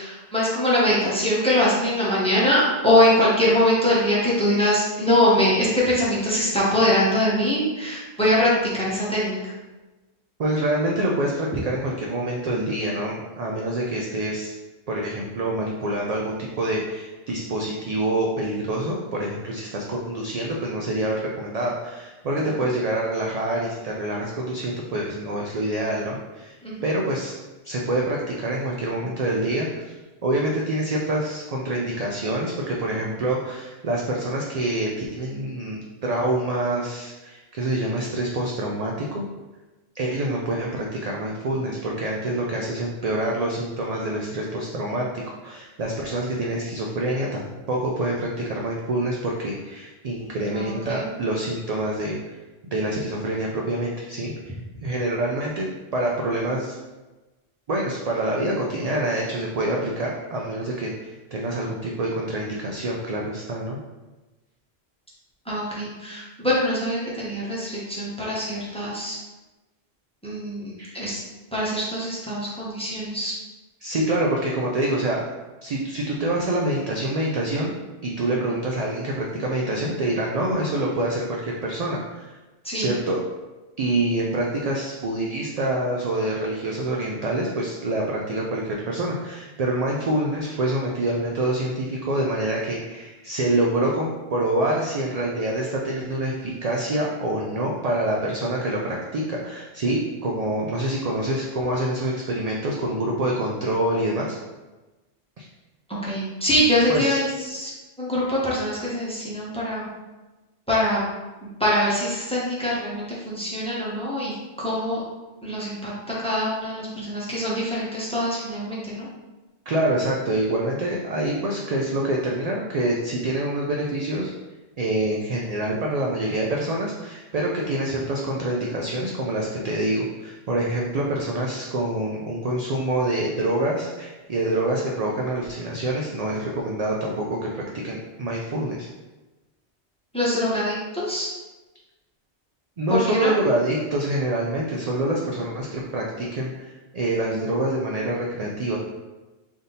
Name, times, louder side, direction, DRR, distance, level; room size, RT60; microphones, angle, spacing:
voice 1, 0.0-9.5 22.5-22.6 26.6-26.8 50.5-51.1 65.5-69.2 70.2-71.2 71.5-73.3 78.3-78.4 82.6-83.0 106.0-107.7 108.0-109.9 110.7-111.0 111.6-115.0 115.4-115.9 116.2-119.1 140.1-141.3 143.1-143.3, left 1 dB, 5° left, -7 dB, 0.9 m, -23 dB
voice 2, 10.4-14.5 14.9-27.3 27.6-29.9 30.2-39.2 39.9-45.1 45.4-52.2 52.7-54.6 54.8-56.8 57.7-63.8 70.8-70.9 73.8-75.2 75.6-77.7 78.0-82.4 82.7-83.2 83.8-104.4 105.4-105.5 106.9-107.2 119.7-124.3 124.8-138.9 142.8-148.8, right 1 dB, 55° right, -2 dB, 0.4 m, -26 dB
3.5 x 2.6 x 3.9 m, 1.1 s
omnidirectional pair, 1.1 m